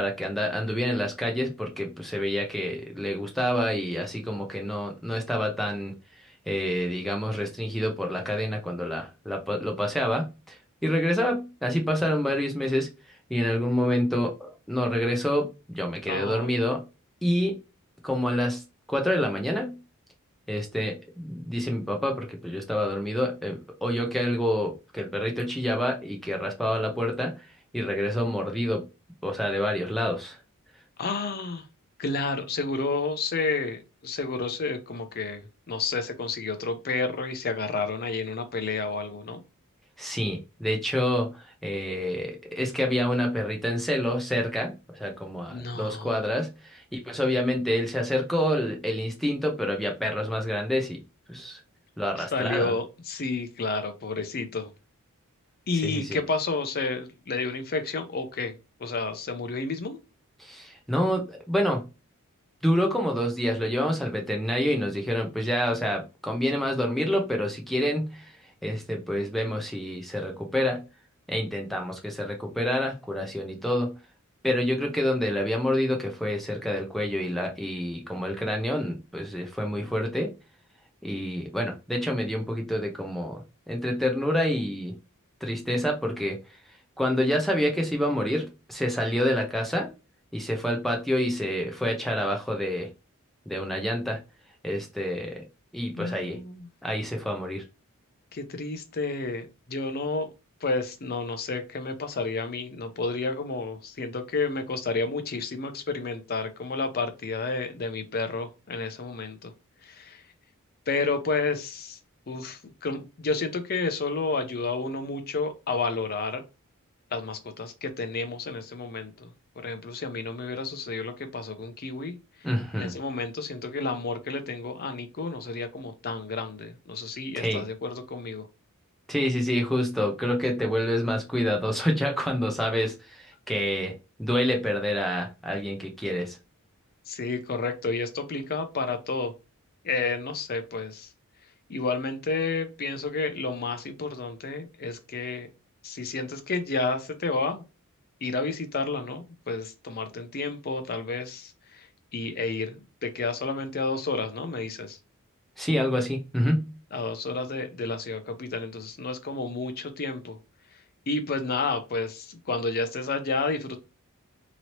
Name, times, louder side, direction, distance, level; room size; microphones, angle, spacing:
voice 1, 0.0-5.9 6.5-10.6 10.8-12.9 13.3-16.8 17.2-17.6 18.0-18.6 18.9-19.8 20.5-27.3 27.7-28.8 29.2-30.4 40.0-51.0 51.3-51.6 52.0-52.7 55.8-56.2 60.4-61.8 62.6-68.3 68.6-70.8 71.3-73.9 74.4-80.3 81.0-84.9 85.4-86.4 87.0-89.9 90.3-92.9 93.5-94.2 94.6-95.4 95.7-96.4 96.8-97.6 122.4-122.9 127.4-127.6 129.1-133.9 134.2-136.4 155.6-156.7, equal, ahead, 0.5 m, -27 dB
voice 2, 16.1-16.5 31.0-31.7 32.0-39.4 45.5-46.1 52.2-54.7 55.7-58.5 58.8-60.0 96.0-96.7 98.3-100.3 100.6-109.5 109.8-110.2 110.9-112.0 112.3-116.4 117.1-119.3 119.6-122.1 122.7-128.5 137.1-139.3 139.8-141.1 141.7-145.5 145.8-147.6 148.2-151.9 152.1-155.0 156.9-160.4 161.1-163.8, left 3 dB, 45° left, 0.6 m, -31 dB
3.0 x 2.8 x 2.8 m
head